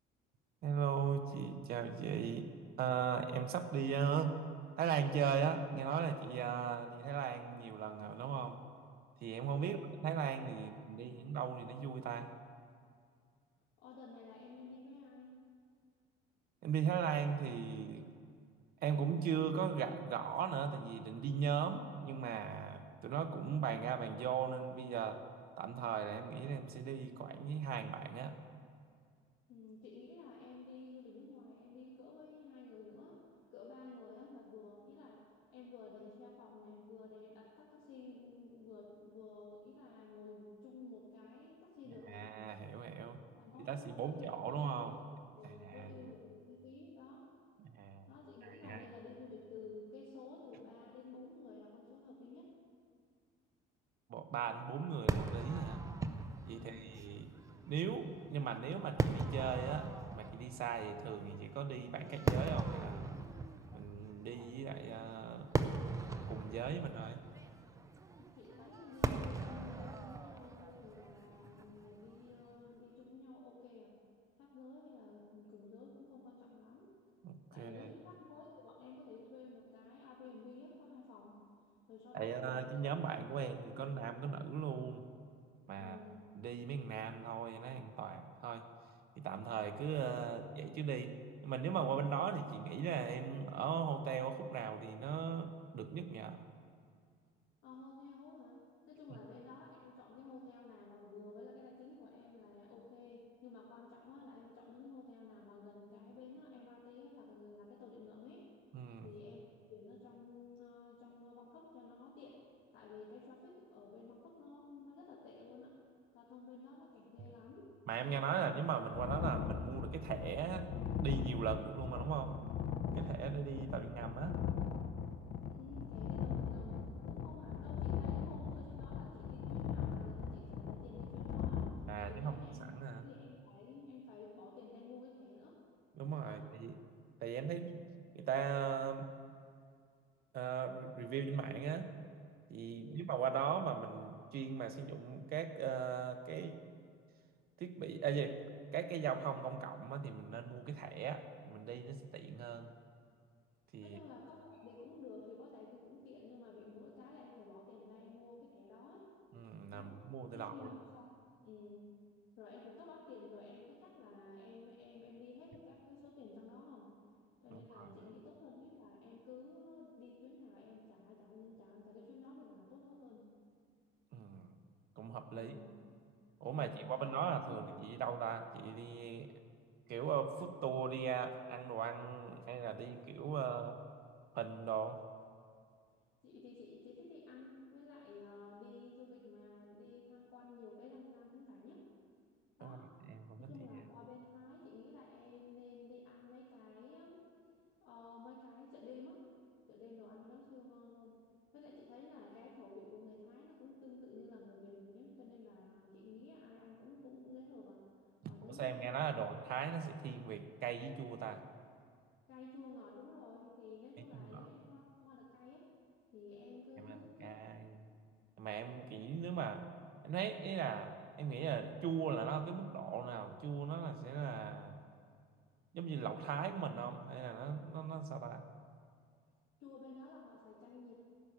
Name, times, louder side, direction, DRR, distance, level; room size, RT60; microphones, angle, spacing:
voice 1, 0.6-2.5 2.8-4.4 4.8-8.6 9.2-12.3 16.6-18.1 18.8-25.2 25.6-28.4 42.1-43.2 43.6-45.0 45.4-45.9 47.6-48.1 48.4-48.8 54.1-55.8 56.4-57.3 57.7-59.9 60.1-63.1 63.7-65.5 66.3-67.2 77.2-77.9 82.1-85.0 85.7-86.0 86.3-88.6 89.2-91.2 91.4-96.4 108.7-109.1 117.9-120.7 121.0-122.4 122.9-124.4 131.9-133.1 136.0-136.7 137.2-137.8 138.1-139.1 140.3-141.9 142.5-146.6 147.6-148.4 148.7-152.7 153.7-154.0 159.4-160.7 167.5-167.9 174.1-174.6 175.0-175.6 176.4-179.3 179.9-183.8 184.3-185.0 192.6-192.8 193.0-193.5 208.2-211.4 214.1-214.5 216.8-217.8 218.4-219.6 220.0-220.9 221.2-224.8 225.7-228.4, right 7 dB, 50° right, 9 dB, 0.9 m, -39 dB
voice 2, 10.5-11.2 13.8-15.4 29.5-33.2 33.5-42.3 43.0-44.9 45.4-47.2 48.1-52.5 56.5-56.9 68.2-73.9 74.4-76.9 77.5-81.4 81.9-82.8 83.4-84.3 85.8-86.2 97.6-98.6 98.9-108.5 109.0-109.4 109.7-112.4 112.7-115.7 116.1-117.7 118.0-118.4 125.4-135.6 136.2-136.5 142.7-143.1 153.8-159.1 159.7-160.0 160.3-161.0 161.4-161.9 162.4-166.9 167.4-173.3 175.3-175.7 176.6-177.1 177.4-177.6 186.2-191.8 192.6-192.9 193.5-197.2 197.8-199.2 199.7-201.2 201.5-207.8 208.3-209.1 212.3-215.7 216.1-217.4 218.1-218.3 229.6-230.9, left 4 dB, 80° left, -6 dB, 2.5 m, -54 dB
Fireworks, 55.1-72.4, right 3 dB, 15° right, 0.5 m, -41 dB
sound 1, 118.9-131.7, left 8 dB, 50° left, 0.8 m, -40 dB
15.5 x 6.1 x 8.7 m, 2.1 s
cardioid pair, 150°, 20 cm